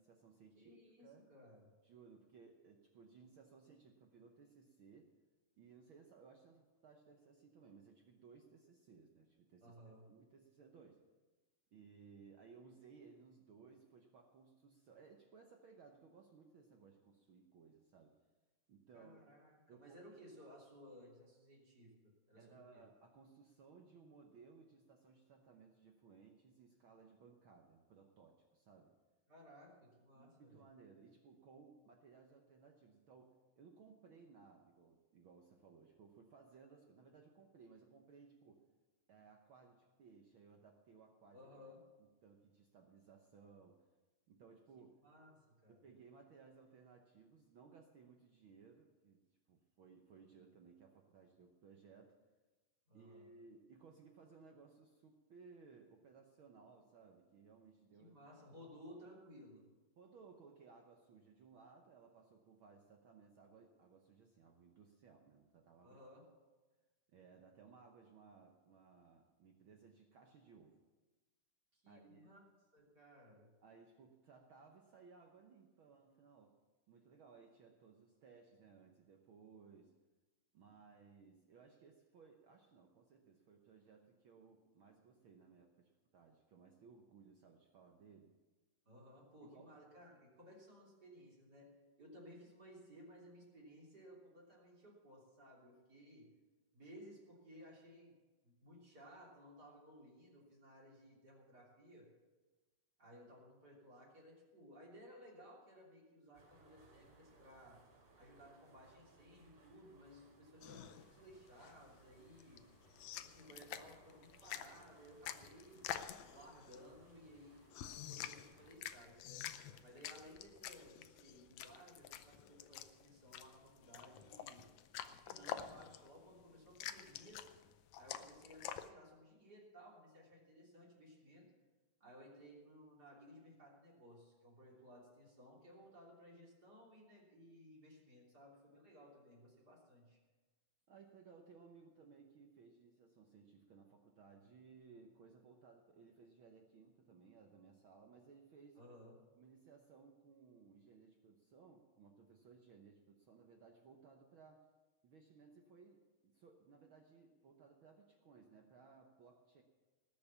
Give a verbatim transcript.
iniciação científica. Isso, cara. Juro, porque, tipo, de iniciação científica virou T C C. E eu não sei, eu acho que na faculdade deve ser assim também, mas eu tive dois T C Cs, né? Eu tive T C C um e T C C dois. E aí eu usei ele nos dois, foi tipo a construção. É tipo essa pegada, porque eu gosto muito desse negócio de construir coisas, sabe? Então. Eu... Mas era o que a sua iniciação científica? Era, era a construção de um modelo de estação de tratamento de efluentes em escala de bancada, protótipo, sabe? Caraca, que massa. Muito maneiro. E tipo, com materiais alternativos. Então, eu não comprei nada, igual, igual você falou. Tipo, eu fui fazendo as coisas. Na verdade, eu comprei, mas eu comprei, tipo, é, aquário de peixe. Aí eu adaptei o aquário uhum. um tanque de estabilização. Então, tipo, que massa, cara. Eu peguei materiais alternativos, não gastei muito dinheiro. E, tipo, foi, foi o dinheiro também que a faculdade deu pro projeto. Uhum. E, e consegui fazer um negócio super operacional, sabe? Que realmente deu... Que massa, rodou tranquilo. Rodou, eu coloquei água suja de um lado, ela passou por vários tratamentos, água, água suja assim, água industrial, né? Não tratava água. Uhum. É, até uma água de uma, uma, uma empresa de caixa de ovo. Que aí, massa, cara! Aí, tipo, tratava e saía água limpa lá no final. Muito legal, aí tinha todos os testes, né? Antes e depois... Mas eu acho que esse foi, acho não, com certeza, foi o projeto que eu mais gostei na minha época de faculdade, que eu mais tenho orgulho, sabe, de falar dele. Aham, uhum, pô, que massa, cara, como é que são as experiências, né? Eu também fiz uma I C, mas a minha experiência é completamente oposta, sabe? Eu fiquei meses porque achei muito chato, não tava evoluindo, eu fiz na área de termografia, aí eu tava num projeto lá que era tipo, a ideia era legal, que era meio que usar câmeras técnicas pra ajudar no combate a incêndio e tudo, mas as pessoas estavam muito deixadas, aí o projeto estava ficando muito parado, eu acabei largando e aí não podia deixar, né? Mas aí além desse projeto, claro, eu estava fazendo uma inscrição lá na faculdade e logo quando começou a pandemia, aí eu comecei a pesquisar sobre dinheiro e tal, comecei a achar interessante o investimento. Aí eu entrei no, na Liga de Mercado de Negócios, que é um projeto lá de extensão, que é voltado para gestão e, e investimento, sabe? Foi bem legal também, gostei bastante. Ah, que legal. Eu tenho um amigo também que fez iniciação científica na faculdade, coisa voltada... Ele fez engenharia química também, era da minha sala, mas ele fez uhum. uma iniciação com engenharia de produção, com uma professora de engenharia de produção, na verdade, voltado para investimentos e foi, na verdade, voltado para bitcoins, né? Para blockchain.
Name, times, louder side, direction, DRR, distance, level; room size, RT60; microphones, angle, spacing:
voice 1, 0.0-0.7 1.0-1.3 1.8-5.1 5.6-9.7 10.1-11.0 11.7-18.1 18.7-19.2 19.7-20.0 22.4-28.9 30.1-38.6 39.1-41.4 42.0-43.8 44.3-45.0 45.7-49.2 49.5-52.2 52.9-58.2 58.5-58.6 60.0-66.0 67.1-70.8 71.9-72.3 73.6-76.6 76.9-80.0 80.5-88.3 89.4-89.8 140.9-148.8 149.3-154.7 155.0-159.6, right 5 dB, 75° right, 3 dB, 1.2 m, -62 dB
voice 2, 0.6-1.7 9.6-10.1 18.9-22.8 29.3-30.6 41.3-41.9 45.0-45.8 52.9-53.3 58.0-59.7 65.8-66.3 71.7-72.4 72.7-73.5 88.9-96.3 96.7-98.2 98.4-102.1 103.0-107.9 108.1-112.7 113.2-115.9 116.3-117.6 117.9-119.5 119.8-124.7 125.1-127.5 128.0-131.5 132.0-140.2 148.8-149.2, equal, 30° right, -4 dB, 3.5 m, -59 dB
sound 1, 106.3-118.8, right 3 dB, 45° right, 3.2 m, -67 dB
sound 2, 110.6-128.9, left 10 dB, 75° left, 1.7 m, -49 dB
19.5 x 6.8 x 7.2 m, 1.2 s
omnidirectional pair, 3.6 m